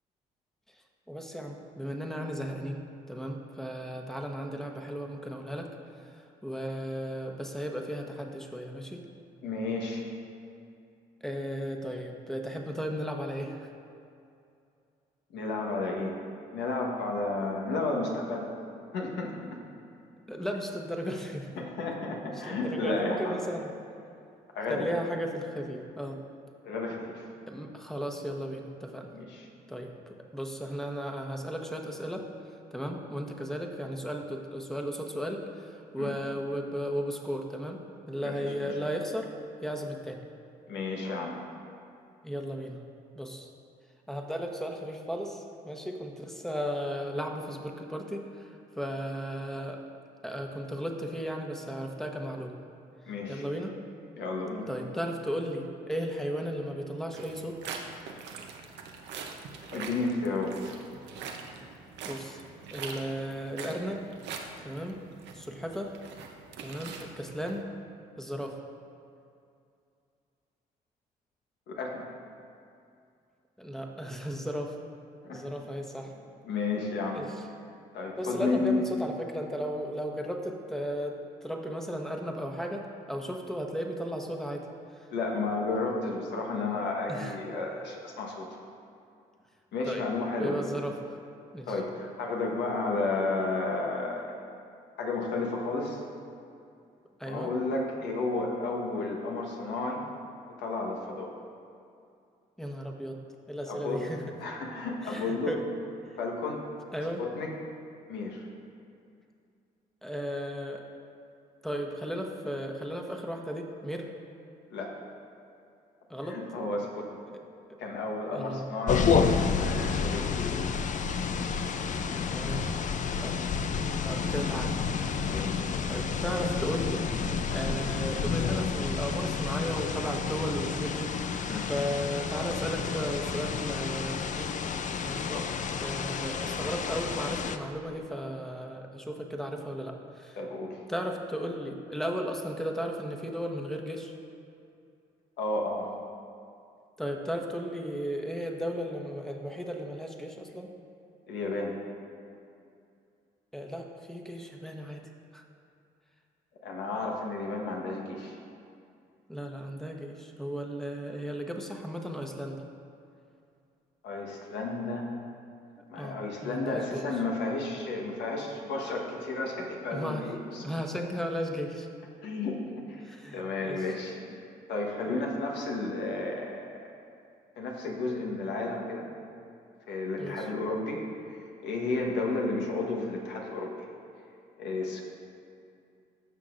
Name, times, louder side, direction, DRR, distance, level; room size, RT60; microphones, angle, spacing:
voice 1, 1.1-5.7 6.4-9.0 11.2-13.7 20.3-21.5 22.4-23.7 24.7-26.2 27.5-29.1 29.7-32.3 32.7-39.3 39.6-40.2 42.2-42.8 43.1-43.5 44.1-49.8 50.2-52.6 53.3-53.7 54.7-57.6 62.0-62.4 62.7-64.0 64.6-65.0 65.3-65.9 66.6-67.7 68.2-68.6 73.6-74.7 75.3-76.1 77.1-77.3 78.2-84.6 87.1-87.4 89.9-90.0 90.4-90.9 91.5-91.7 97.2-97.5 102.6-103.2 103.5-104.2 105.0-105.6 106.9-107.2 110.0-110.8 111.6-114.1 116.1-116.4 117.3-117.4 118.3-118.7 122.3-122.7 123.2-123.4 124.0-124.8 125.9-127.1 127.5-134.5 135.0-135.4 135.8-140.4 140.9-144.1 147.0-150.7 153.5-155.0 155.3-155.4 159.3-162.6 166.0-167.0 169.9-171.9 173.0-173.8 175.1-175.2 180.2-180.5, equal, ahead, 2 dB, 1.1 m, -35 dB
voice 2, 9.4-10.0 15.3-16.1 16.5-18.5 18.9-19.6 21.6-23.3 24.5-24.9 26.6-27.3 29.1-29.5 36.0-36.2 38.2-38.9 40.7-41.3 53.1-53.4 54.2-54.7 59.7-60.7 71.7-72.1 75.2-75.4 76.4-77.2 77.9-78.8 85.1-88.5 89.7-90.7 91.7-94.5 95.0-96.0 97.2-100.0 100.5-101.3 103.7-104.0 104.4-105.6 106.2-106.6 107.2-107.5 108.1-108.5 114.7-115.0 116.2-117.2 117.8-120.4 125.2-125.7 131.5-131.7 135.3-135.5 140.4-140.8 145.4-145.9 151.3-151.8 156.6-158.4 164.0-165.1 165.9-170.6 172.2-173.0 173.3-174.2 174.7-176.8 177.6-179.1 179.9-183.7 184.6-185.0, left 3 dB, 75° left, 0 dB, 1.3 m, -32 dB
sound 1, 57.1-67.6, right 5 dB, 75° right, 0.7 m, -43 dB
sound 2, 118.9-137.6, left 5 dB, 45° left, 0.5 m, -30 dB
13.5 x 6.0 x 2.6 m, 2.5 s
hypercardioid pair, 55°, 18 cm